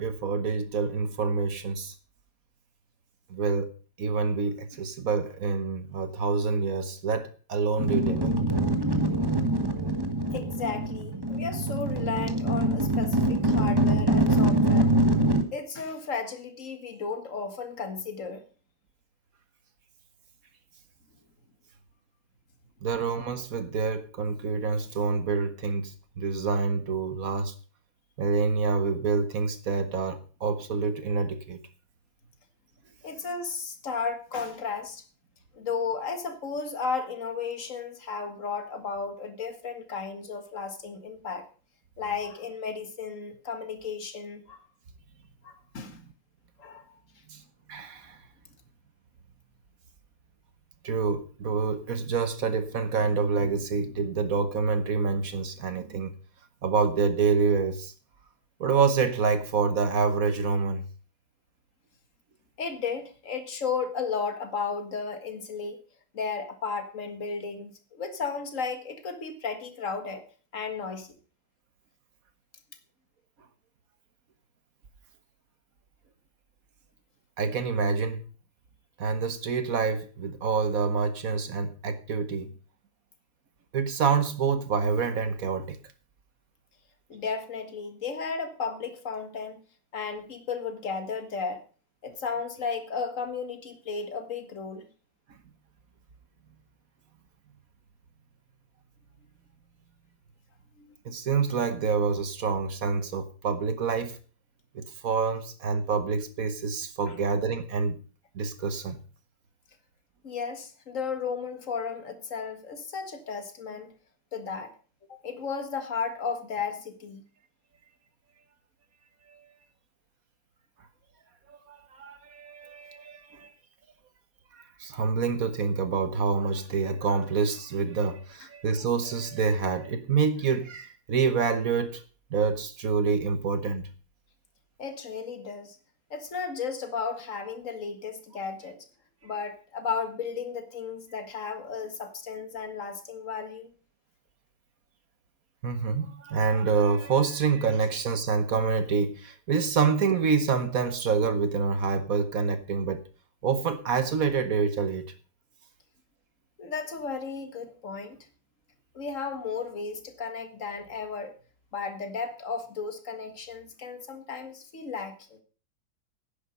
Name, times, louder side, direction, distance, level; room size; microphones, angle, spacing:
voice 1, 0.0-1.9 3.3-3.7 4.0-8.4 22.8-27.5 28.2-31.6 47.3-47.4 47.7-48.2 50.8-56.1 56.6-57.9 58.6-60.8 77.4-78.2 79.0-82.5 83.7-85.8 101.0-104.2 104.7-108.0 108.3-109.0 119.3-119.4 121.5-123.5 124.5-132.0 132.3-133.9 145.6-153.0 153.4-155.1, right 5 dB, 50° right, 1.4 m, -27 dB
sound 1, 7.8-15.4, right 1 dB, 15° right, 1.0 m, -24 dB
voice 2, 10.3-14.9 15.5-18.4 33.0-35.0 35.5-41.5 42.0-44.6 45.4-46.0 46.6-46.9 62.6-65.8 66.1-70.2 70.5-71.2 87.1-89.6 89.9-91.6 92.0-94.8 100.8-100.9 107.1-107.2 110.2-113.9 114.3-114.7 115.1-117.2 134.8-135.8 136.1-138.8 139.2-143.7 156.6-158.2 158.9-161.3 161.7-165.4, left 5 dB, 40° left, 1.9 m, -34 dB
10.5 x 10.0 x 5.3 m
omnidirectional pair, 2.1 m